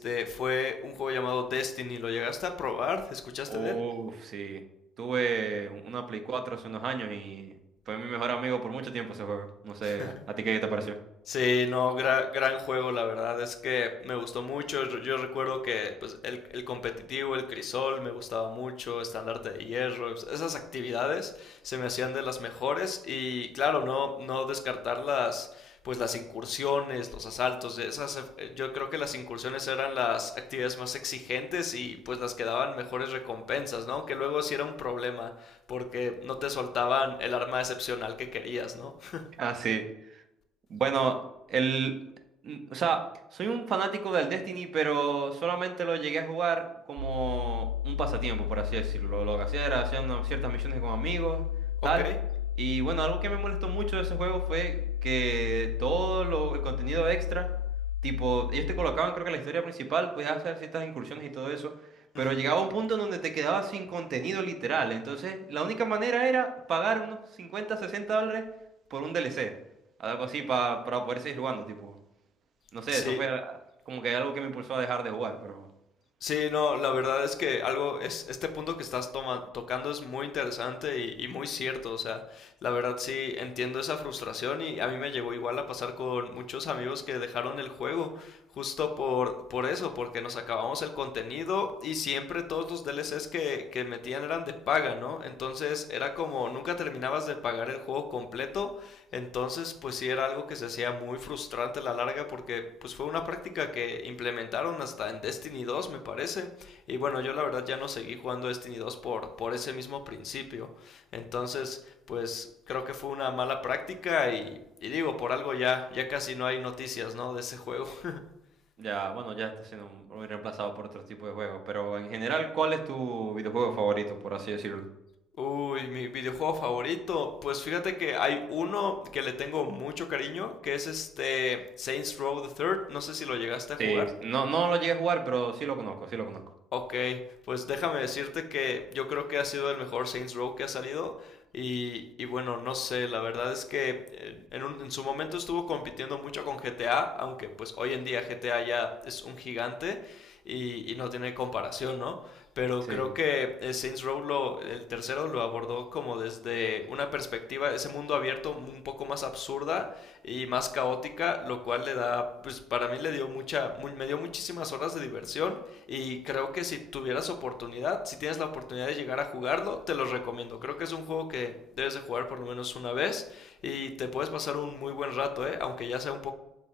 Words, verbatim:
de, fue un juego llamado Destiny. ¿Lo llegaste a probar? ¿Escuchaste de él? Uf, sí. Tuve una Play cuatro hace unos años y fue mi mejor amigo por mucho tiempo ese juego. No sé, ¿a ti qué te pareció? Sí, no, gra- gran juego, la verdad es que me gustó mucho. Yo, yo recuerdo que pues, el, el competitivo, el crisol, me gustaba mucho, estandarte de hierro, esas actividades se me hacían de las mejores y claro, no, no descartar las, pues, las incursiones, los asaltos, de esas, eh, yo creo que las incursiones eran las actividades más exigentes y pues las que daban mejores recompensas, ¿no? Que luego sí era un problema porque no te soltaban el arma excepcional que querías, ¿no? Ah, sí. Bueno, el, o sea, soy un fanático del Destiny, pero solamente lo llegué a jugar como un pasatiempo, por así decirlo. Lo que hacía era hacer unas ciertas misiones con amigos, Ok. tal. Y bueno, algo que me molestó mucho de ese juego fue que todo lo, el contenido extra, tipo, ellos te colocaban, creo que la historia principal, podías hacer ciertas incursiones y todo eso, pero Ujú. llegaba un punto en donde te quedabas sin contenido literal. Entonces, la única manera era pagar unos cincuenta sesenta dólares por un D L C. Algo así pa- para poder seguir jugando, tipo. No sé, eso fue Sí, como que algo que me impulsó a dejar de jugar, pero... sí, no, la verdad es que algo, es, este punto que estás toma- tocando es muy interesante y, y muy cierto, o sea, la verdad sí entiendo esa frustración y a mí me llegó igual a pasar con muchos amigos que dejaron el juego justo por, por eso, porque nos acabamos el contenido y siempre todos los D L Cs que, que metían eran de paga, ¿no? Entonces era como nunca terminabas de pagar el juego completo, entonces pues sí era algo que se hacía muy frustrante a la larga porque pues fue una práctica que implementaron hasta en Destiny dos me parece y bueno yo la verdad ya no seguí jugando Destiny dos por, por ese mismo principio entonces pues creo que fue una mala práctica y, y digo por algo ya, ya casi no hay noticias, ¿no? De ese juego. Ya, bueno, ya está siendo muy reemplazado por otro tipo de juegos. Pero en general, ¿cuál es tu videojuego favorito, por así decirlo? Uy, mi videojuego favorito. Pues fíjate que hay uno que le tengo mucho cariño, que es este Saints Row the Third. No sé si lo llegaste a Sí, jugar. no, no lo llegué a jugar, pero sí lo conozco, sí lo conozco. Ok, pues déjame decirte que yo creo que ha sido el mejor Saints Row que ha salido. Y, y bueno, no sé, la verdad es que eh, en, un- en su momento estuvo compitiendo mucho con G T A, aunque pues hoy en día G T A ya es un gigante y, y no tiene comparación, ¿no? Pero creo Sí. que eh, Saints Row, lo, el tercero, lo abordó como desde una perspectiva, ese mundo abierto un poco más absurda y más caótica, lo cual le da, pues para mí le dio mucha, mu- me dio muchísimas horas de diversión y creo que si tuvieras oportunidad, si tienes la oportunidad de llegar a jugarlo, te lo recomiendo. Creo que es un juego que debes de jugar por lo menos una vez y te puedes pasar un muy buen rato, ¿eh? Aunque ya sea un poco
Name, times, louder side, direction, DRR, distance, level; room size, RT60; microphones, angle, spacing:
voice 1, 0.0-3.8 9.8-10.2 11.3-39.2 52.0-52.2 62.1-62.2 72.9-73.2 76.2-118.2 125.4-134.1 136.7-137.2 137.5-176.3, left 6 dB, 55° left, 7 dB, 0.4 m, -32 dB
voice 2, 3.5-4.6 5.0-7.6 7.9-11.0 39.4-39.9 40.1-40.2 40.7-41.2 41.5-42.0 42.4-51.4 51.8-52.1 52.6-54.7 55.0-57.5 58.0-61.7 62.2-68.4 68.9-69.5 70.0-72.0 72.7-73.6 73.9-75.7 118.8-124.9 133.8-136.4 152.9-153.1, right 5 dB, 55° right, 7 dB, 0.4 m, -31 dB
sound 1, 47.0-58.8, left 10 dB, 80° right, 0.8 m, -32 dB
4.1 x 2.3 x 2.9 m, 0.87 s
hypercardioid pair, 50°, 0 cm